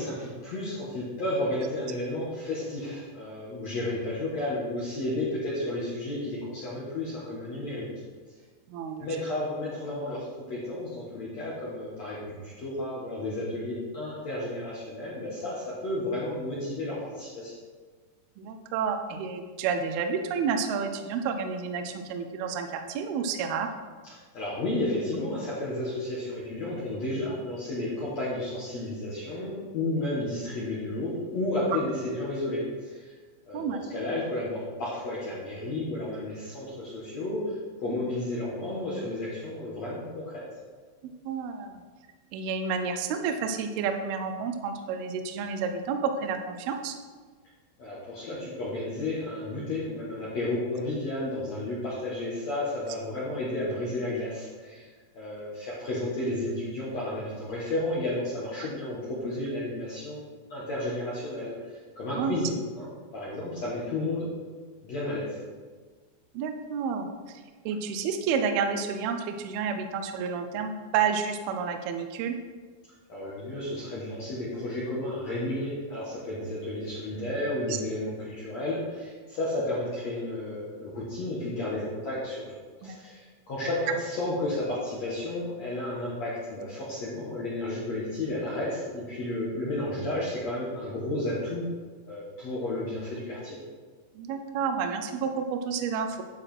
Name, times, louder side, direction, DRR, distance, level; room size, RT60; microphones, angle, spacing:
voice 1, 0.0-7.9 9.0-17.6 24.1-33.1 33.5-40.4 47.8-54.9 55.1-60.2 60.5-62.5 62.8-64.3 64.8-65.4 73.1-82.4 82.8-91.6 92.1-93.6, left 1 dB, 65° left, -7 dB, 1.8 m, -32 dB
voice 2, 8.7-9.1 18.4-23.7 33.5-33.8 37.9-38.0 41.2-41.8 42.3-47.0 58.6-58.7 62.1-62.4 66.3-67.1 67.7-72.4 77.7-77.8 82.8-82.9 94.2-96.2, right 6 dB, 80° right, 6 dB, 2.2 m, -30 dB
11.0 x 4.9 x 4.4 m, 1.5 s
omnidirectional pair, 5.2 m